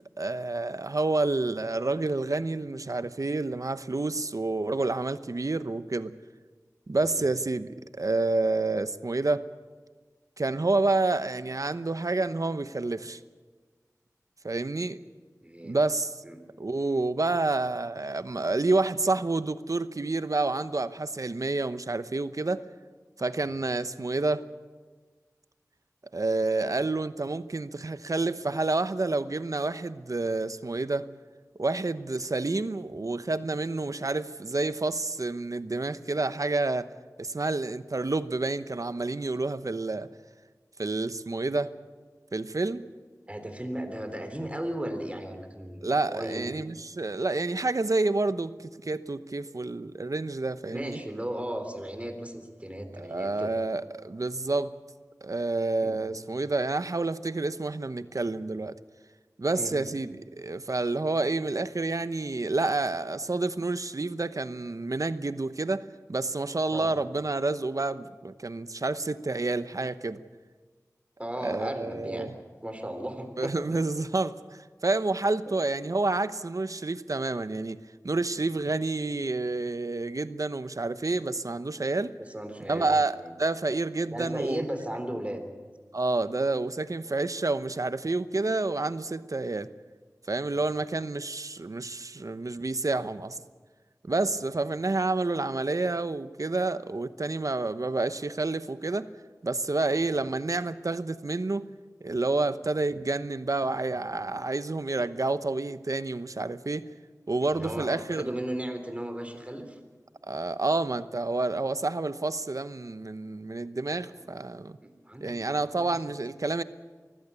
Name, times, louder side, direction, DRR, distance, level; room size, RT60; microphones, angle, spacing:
voice 1, 0.2-6.1 6.9-9.5 10.4-13.2 14.4-15.0 15.6-16.2 16.6-22.6 23.2-24.4 26.1-31.1 31.6-36.9 37.2-40.1 40.8-41.7 42.3-42.8 45.8-51.0 53.0-54.7 55.2-58.7 59.4-70.2 71.4-72.3 73.4-74.4 74.8-77.8 78.0-82.1 82.7-84.6 85.9-89.7 90.3-93.4 94.1-99.1 99.4-101.7 102.0-106.9 107.3-108.3 110.3-114.8 115.2-116.6, right 3 dB, 60° right, 13 dB, 0.9 m, -29 dB
voice 2, 15.4-15.8 16.2-16.4 43.3-46.5 50.7-53.5 55.8-56.0 59.6-59.8 66.7-66.9 71.2-72.3 72.6-73.6 75.5-75.6 82.2-83.3 84.1-85.4 90.5-90.7 100.0-100.1 107.4-109.8 114.0-114.2 114.8-115.9, right 1 dB, 20° right, 7 dB, 3.5 m, -36 dB
24.5 x 16.0 x 8.4 m, 1.4 s
wide cardioid pair, 40°, 6 cm